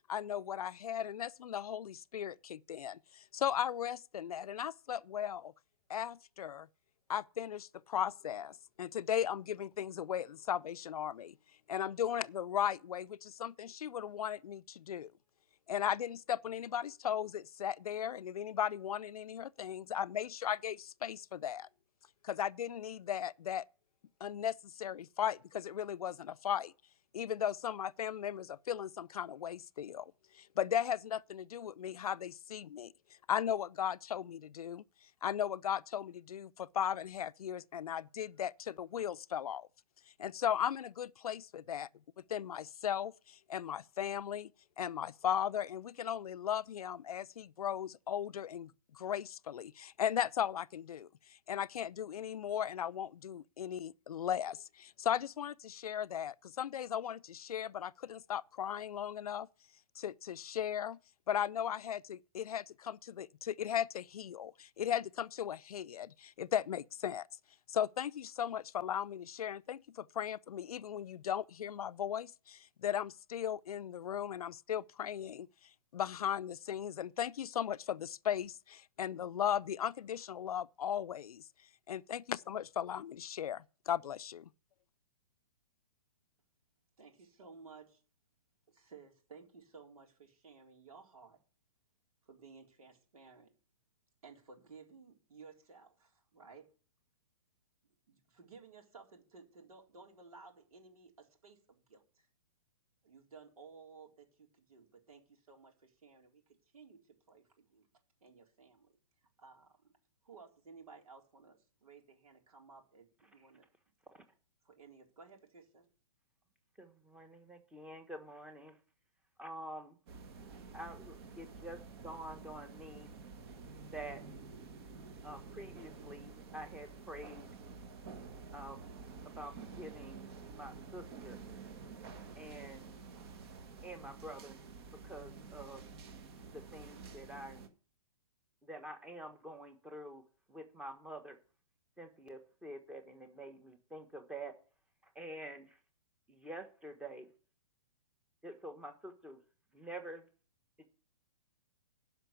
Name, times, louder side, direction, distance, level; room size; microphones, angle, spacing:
voice 1, 0.1-5.5 5.9-6.7 7.1-11.3 11.7-15.1 15.7-21.7 22.2-23.6 24.2-26.7 27.1-32.9 33.3-34.8 35.2-39.7 40.2-41.9 42.3-44.5 44.8-59.5 60.0-61.0 61.3-67.3 67.7-75.5 75.9-81.4 81.9-84.5, left 9 dB, 90° left, 0.4 m, -37 dB
voice 2, 87.0-88.0 88.7-91.4 92.2-93.5 94.2-96.7 98.1-102.3 103.0-107.9 108.2-109.0 109.4-109.9 110.2-113.7 114.6-115.9, right 5 dB, 85° right, 4.2 m, -57 dB
voice 3, 116.8-118.8 119.4-120.0 120.7-121.8 122.0-123.1 123.9-124.2 125.2-127.5 128.5-128.8 129.4-130.2 130.5-131.4 132.4-132.9 133.8-134.6 135.0-135.8 136.5-137.6 138.6-140.2 140.5-141.4 142.0-144.5 145.1-145.8 146.3-147.3 148.4-149.4 149.7-150.2, right 1 dB, 5° right, 1.4 m, -47 dB
sound 1, 120.1-137.7, right 4 dB, 45° right, 1.9 m, -50 dB
11.0 x 5.8 x 8.3 m
hypercardioid pair, 150°, 18 cm